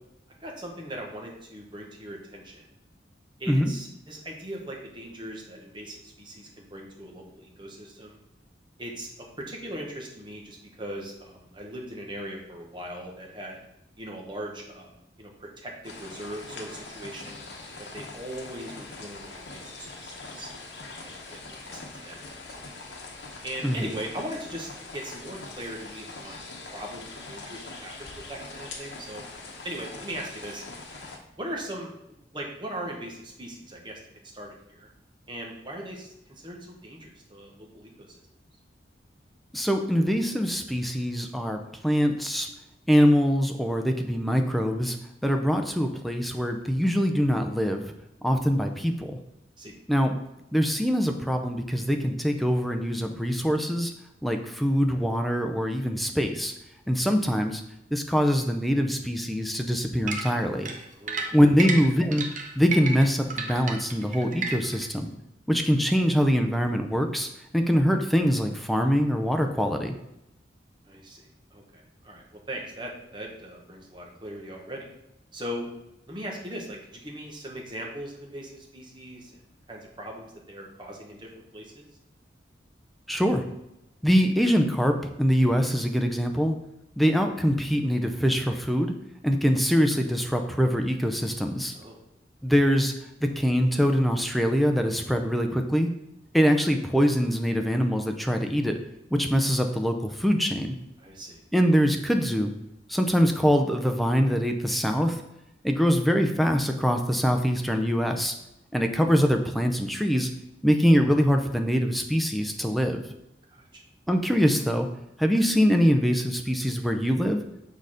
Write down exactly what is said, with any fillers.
I've got something that I wanted to bring to your attention. Mhm. It's this idea of like the dangers that invasive species can bring to a local ecosystem. It's of particular interest to me just because um, I lived in an area for a while that had, you know, a large, um, you know, protected reserve sort of situation, but they always were dealing with invasive species um, that made sense to them at the time. And Mhm. anyway, I wanted to just get some more clarity on the problems with rangers and trappers with that kind of thing. So anyway, let me ask you this. What are some like what are invasive species, I guess, to get started here? And why are they s- considered so dangerous to local ecosystems? So, invasive species are plants, animals, or they could be microbes that are brought to a place where they usually do not live, often by people. See. Now, they're seen as a problem because they can take over and use up resources like food, water, or even space. And sometimes this causes the native species to disappear entirely. Oh, When they move in, they can mess up the balance in the whole ecosystem, which can change how the environment works and can hurt things like farming or water quality. I see. Okay. All right. Well, thanks. That that uh, brings a lot of clarity already. So let me ask you this: like, could you give me some examples of invasive species and kinds of problems that they're causing in different places? Sure. The Asian carp in the U S is a good example. They outcompete native fish for food and can seriously disrupt river ecosystems. Oh, There's the cane toad in Australia that has spread really quickly. It actually poisons native animals that try to eat it, which messes up the local food chain. I see. And there's kudzu, sometimes called the vine that ate the South. It grows very fast across the southeastern U S, and it covers other plants and trees, making it really hard for the native species to live. Gotcha. I'm curious though, have you seen any invasive species where you live?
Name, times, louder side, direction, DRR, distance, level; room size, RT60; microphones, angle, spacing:
voice 1, 0.4-2.6 3.4-8.2 8.8-13.6 14.0-17.4 17.8-20.7 21.0-22.5 23.4-29.2 29.6-30.6 31.4-31.9 32.3-34.0 34.3-34.9 35.3-38.1 49.6-49.7 60.9-61.4 70.9-74.9 75.3-75.7 76.1-79.4 79.7-81.8 91.7-92.0 101.0-101.4 113.5-113.8, right 1 dB, 25° right, -1 dB, 1.2 m, -39 dB
sound 1, 15.8-31.2, left 3 dB, 70° left, 1.1 m, -42 dB
voice 2, 39.5-42.5 42.9-45.0 45.2-47.9 48.2-49.1 49.9-50.1 50.5-53.9 54.2-56.5 56.9-57.6 57.9-60.7 61.3-62.2 62.6-65.1 65.5-67.3 67.5-69.9 83.1-83.4 84.0-86.5 87.0-88.9 89.2-91.7 92.4-92.9 93.2-95.9 96.3-98.8 99.1-100.8 101.5-102.5 102.9-105.2 105.6-108.3 108.7-110.3 110.6-113.0 114.1-114.9 115.2-117.4, equal, ahead, 4 dB, 0.5 m, -23 dB
sound 2, 60.1-64.8, right 4 dB, 45° right, 0.8 m, -32 dB
6.4 x 4.0 x 5.0 m, 0.86 s
head